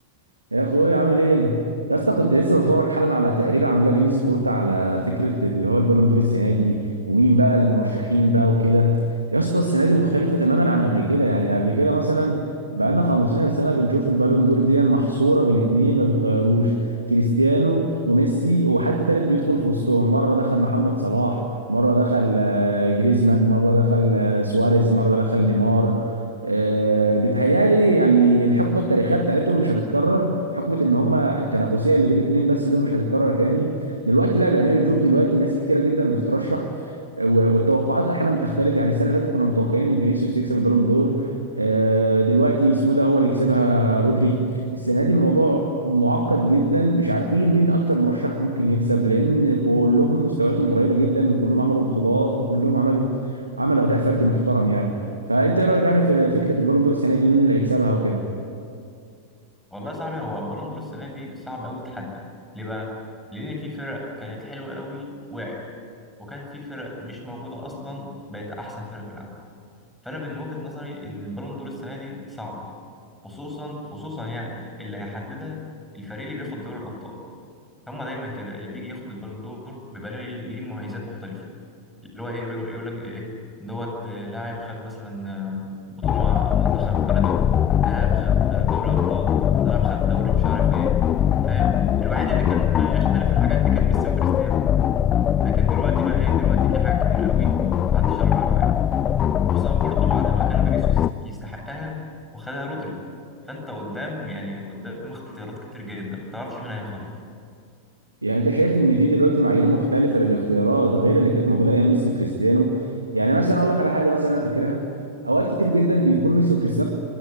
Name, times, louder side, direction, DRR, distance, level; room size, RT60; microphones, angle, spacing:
voice 1, 0.5-12.4 12.7-26.2 26.4-33.8 34.1-36.7 37.2-53.2 53.6-54.9 55.3-58.3 108.2-112.8 113.1-114.9 115.2-116.8, right 1 dB, 85° right, 3 dB, 2.1 m, -20 dB
voice 2, 59.7-62.3 62.5-62.9 63.3-65.6 66.2-69.3 70.0-72.7 73.2-75.6 75.9-77.1 77.9-81.4 82.1-83.3 83.6-87.4 87.8-89.4 89.6-91.0 91.4-94.6 95.4-97.6 97.9-98.7 99.5-102.0 102.3-103.0 103.4-107.2, left 1 dB, 5° left, -1 dB, 7.5 m, -34 dB
sound 1, 86.0-101.1, left 9 dB, 30° left, 0.6 m, -20 dB
25.0 x 22.0 x 9.5 m, 2.3 s
figure-of-eight pair, 90°, 0 cm